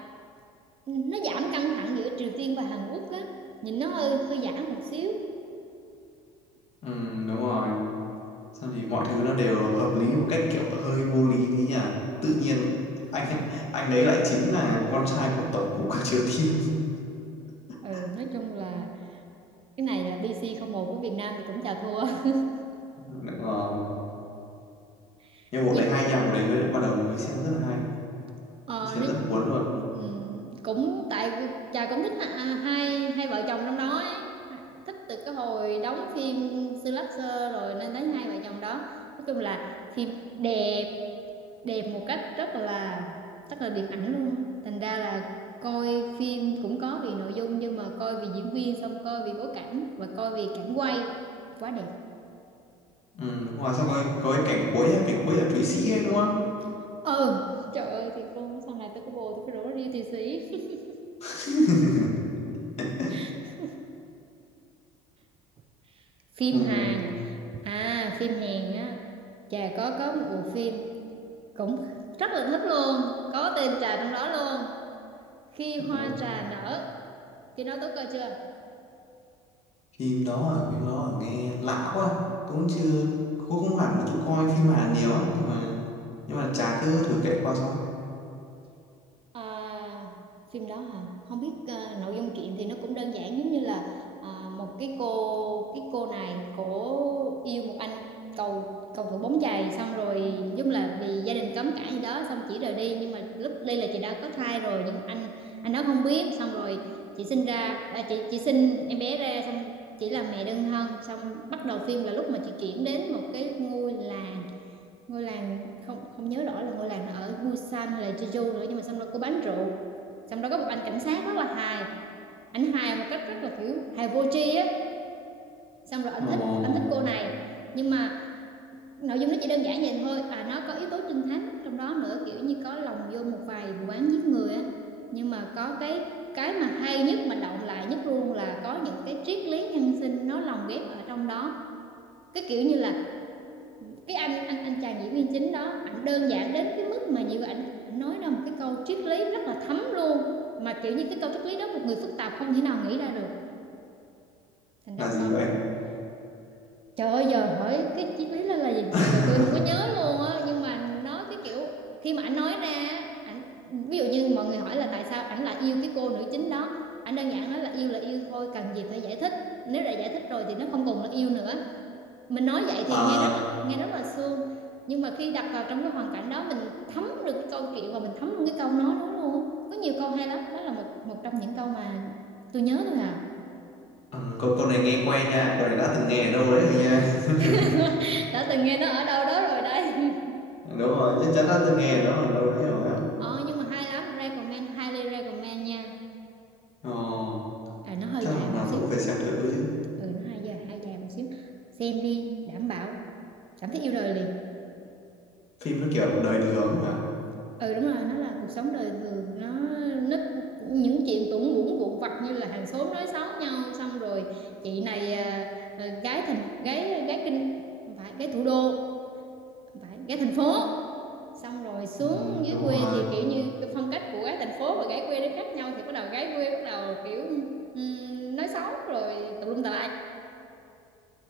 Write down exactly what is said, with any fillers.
nó giảm căng thẳng giữa Triều Tiên và Hàn Quốc á, nhìn nó hơi hơi giảm một xíu. Ừ, đúng rồi. Sao thì mọi thứ nó đều hợp lý một cách kiểu hơi vô lý tí nhỉ. Tự nhiên anh anh đấy lại chính là con trai của tổng cục Triều Tiên. Ừ, nói chung là cái này là đê xê không một của Việt Nam thì cũng chà thua. Đúng rồi. Nhưng bộ đấy hay nha, bộ đấy bắt đầu mới xem rất là hay. Ờ, xem rất cuốn luôn. Ừ, cũng tại Trà cũng thích hai hai vợ chồng trong đó ấy. Thích từ cái hồi đóng phim slasher rồi nên thấy hai vợ chồng đó. Nói chung là phim đẹp, đẹp một cách rất là rất là điện ảnh luôn. Thành ra là coi phim cũng có vì nội dung, nhưng mà coi vì diễn viên, xong coi vì bối cảnh và coi vì cảnh quay quá đẹp. Ừ, ngoài xong rồi có cái cảnh cuối, cảnh cuối là Thụy Sĩ ấy đúng không? Ừ, trời ơi thì con sau này tôi có bồ tôi phải rủ nó đi Thụy Sĩ. Phim ừ. Hàn, à phim Hàn á, Trà có có một bộ phim cũng rất là thích luôn, có tên Trà trong đó luôn, Khi Hoa Trà Nở. Phim đó tôi coi chưa? Phim đó à, phim đó à, nghe lạ quá, cũng chưa, cũng không hẳn là tôi coi phim Hàn nhiều, nhưng mà nhưng mà Trà cứ thử kể qua xong. À, phim đó hả? Không biết uh, nội dung chuyện thì nó cũng đơn giản, giống như là uh, một cái cô cái cô này cổ yêu một anh cầu cầu thủ bóng chày, xong rồi giống là vì gia đình cấm cãi gì đó, xong chỉ rời đi, nhưng mà lúc đây là chị đã có thai rồi, nhưng anh anh đó không biết, xong rồi chị sinh ra à, chị chị sinh em bé ra, xong chỉ là mẹ đơn thân. Xong bắt đầu phim là lúc mà chị chuyển đến một cái ngôi làng ngôi làng không không nhớ rõ là ngôi làng nó ở Busan hay là Jeju nữa, nhưng mà xong đó có bán rượu, xong đó có một anh cảnh sát rất là hài, anh hài một cách rất là kiểu hài vô tri á, xong rồi anh thích anh thích cô này, nhưng mà nội dung nó chỉ đơn giản vậy thôi, à nó có yếu tố trinh thám trong đó nữa, kiểu như có lồng vô một vài vụ án giết người á, nhưng mà có cái cái mà hay nhất mà động lại nhất luôn là có những cái triết lý nhân sinh nó lồng ghép ở trong đó, cái kiểu như là cái anh anh anh chàng diễn viên chính đó, anh đơn giản đến cái mức mà nhiều anh, anh nói ra một cái câu triết lý rất là thấm luôn, mà kiểu như cái câu triết lý đó một người phức tạp không thể nào nghĩ ra được. Thành ra gì vậy? Trời ơi, giờ hỏi cái triết lý đó là gì tôi không có nhớ luôn á, nhưng mà nói cái kiểu khi mà anh nói ra, anh ví dụ như mọi người hỏi là tại sao anh lại yêu cái cô nữ chính đó, anh đơn giản nói là yêu là yêu thôi, cần gì phải giải thích, nếu đã giải thích rồi thì nó không còn là yêu nữa. Mình nói vậy thì à. nghe rất nghe rất là sương, nhưng mà khi đặt vào trong cái hoàn cảnh đó mình thấm được cái câu chuyện và mình thấm luôn cái câu nói đó luôn. Có nhiều câu hay lắm, đó là một một trong những câu mà tôi nhớ thôi à. Ừ, câu câu này nghe quen nha, câu này đã từng nghe ở đâu đấy rồi nha. Đã từng nghe nó ở đâu đó rồi đây. Đúng rồi, chắc chắn đã từng nghe nó ở đâu đấy rồi. Ờ nhưng mà hay lắm, recommend, highly recommend nha. Ờ. À nó hơi dài một xíu. Phải xem thử chứ. Ừ nó hai giờ hai dài một xíu. Xem đi, đảm bảo cảm thấy yêu đời liền. Phim nó kiểu đời thường hả? Ừ đúng rồi, nó là cuộc sống đời thường, nó nó những chuyện tủng bủn vụn vặt như là hàng xóm nói xấu nhau, xong rồi chị này uh, gái thành gái gái kinh phải gái thủ đô, phải gái thành phố, xong rồi xuống ừ, dưới quê rồi. Thì kiểu như cái phong cách của gái thành phố và gái quê nó khác nhau, thì bắt đầu gái quê bắt đầu kiểu um, nói xấu rồi tùm lum tà lai.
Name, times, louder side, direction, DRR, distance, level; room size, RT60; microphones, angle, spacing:
voice 1, 0.9-3.3 3.6-5.2 17.8-19.0 19.8-22.6 25.3-25.4 25.7-25.9 28.7-29.3 29.9-40.9 41.6-43.2 43.5-45.3 45.6-51.1 51.6-52.0 57.0-61.0 63.1-63.3 63.6-63.8 66.4-67.3 67.6-69.0 69.5-70.9 71.6-74.8 75.5-76.9 77.6-78.4 89.3-90.2 90.5-93.9 94.2-98.1 98.4-106.9 107.2-114.5 115.1-119.8 120.3-121.9 122.5-124.8 125.9-127.4 127.7-128.3 129.0-134.7 135.1-141.6 142.3-143.1 143.8-153.3 154.9-155.4 157.0-161.8 162.0-171.7 172.3-174.6 174.9-182.2 182.5-183.3 187.4-190.4 193.2-195.9 197.8-198.9 200.0-201.5 201.8-203.0 203.6-204.4 207.6-217.6 217.9-218.8 219.7-220.8 221.4-229.9, right 5 dB, 40° right, 5 dB, 0.6 m, -30 dB
voice 2, 6.8-7.9 8.6-12.7 13.1-17.1 17.9-18.0 23.1-24.0 25.5-27.9 28.8-29.7 53.1-56.4 61.2-63.2 66.5-66.9 75.9-76.3 80.0-83.1 83.5-85.8 86.3-87.8 126.2-126.8 155.0-155.6 158.9-159.6 161.4-161.6 172.9-173.4 184.1-187.7 190.6-193.1 196.8-197.4 198.2-199.8 205.6-207.0 222.0-223.1, left 1 dB, 45° left, -2 dB, 1.9 m, -25 dB
14.0 x 6.0 x 3.0 m, 2.6 s
hypercardioid pair, 80°, 15 cm